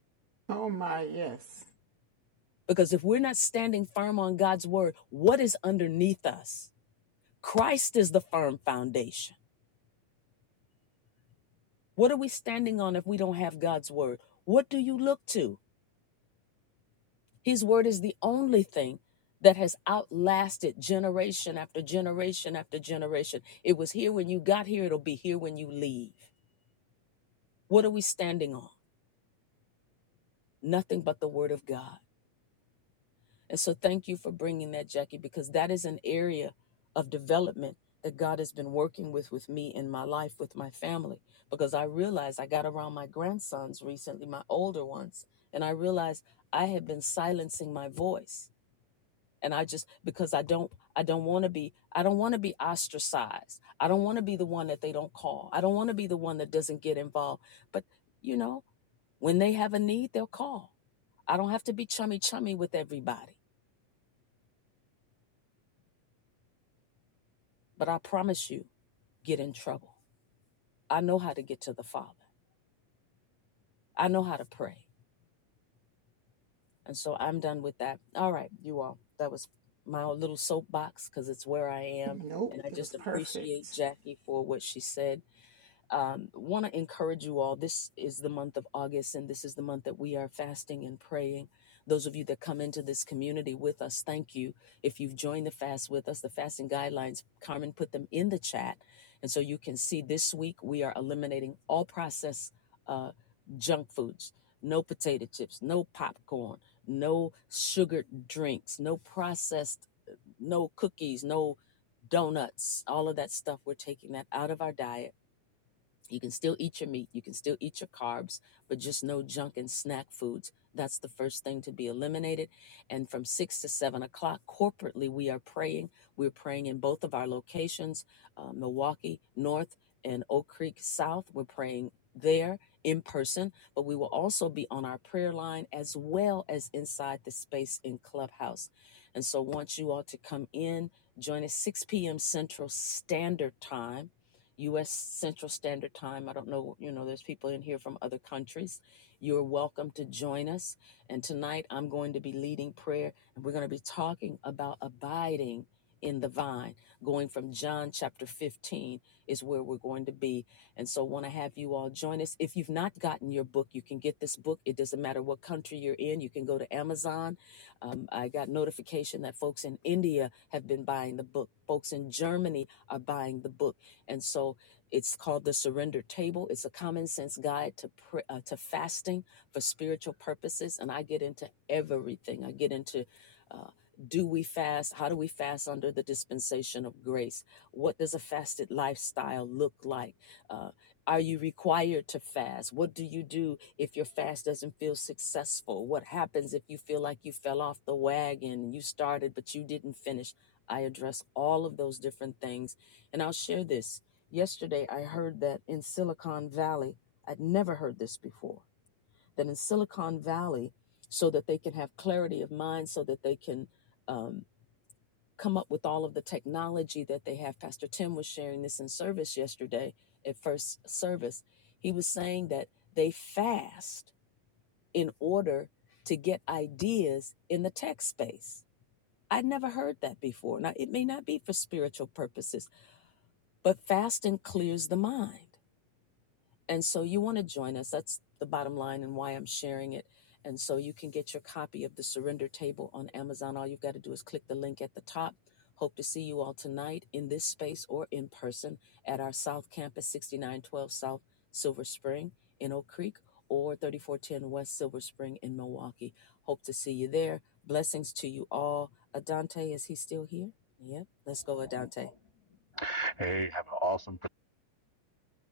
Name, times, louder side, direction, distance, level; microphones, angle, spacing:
voice 1, 0.5-1.6 82.1-83.8, right 5 dB, 60° right, 3.8 m, -36 dB
voice 2, 2.7-6.7 7.4-9.4 12.0-14.2 14.5-15.6 17.4-19.0 19.4-26.1 27.7-28.7 30.6-32.0 33.5-36.5 37.0-37.7 38.0-41.2 41.5-45.1 45.5-46.2 46.5-48.5 49.4-50.7 51.0-57.8 58.2-58.6 59.2-60.7 61.3-63.3 67.8-68.6 69.2-69.9 70.9-72.1 74.0-74.8 76.9-79.5 79.9-82.2 82.5-102.5 102.9-103.1 103.5-104.3 104.6-106.6 106.9-109.7 110.1-111.6 112.1-115.1 116.1-120.4 120.7-129.7 130.0-131.9 132.2-132.6 132.8-140.9 141.2-144.1 144.6-155.6 156.0-159.0 159.3-183.7 184.0-200.3 200.7-204.0 204.3-206.9 207.3-208.6 209.4-210.7 211.1-213.7 214.1-214.4 215.4-219.9 220.2-221.4 221.8-222.7 223.0-224.0 224.9-225.7 226.1-228.6 229.3-233.0 233.6-235.4 236.7-240.0 240.4-245.3 245.8-248.8 249.0-251.2 251.5-252.3 252.6-253.1 253.5-257.4 257.7-258.9 259.1-260.5 260.8-262.1, left 9 dB, 70° left, 1.8 m, -33 dB
voice 3, 262.7-264.3, right 1 dB, 10° left, 2.2 m, -33 dB
omnidirectional pair, 3.8 m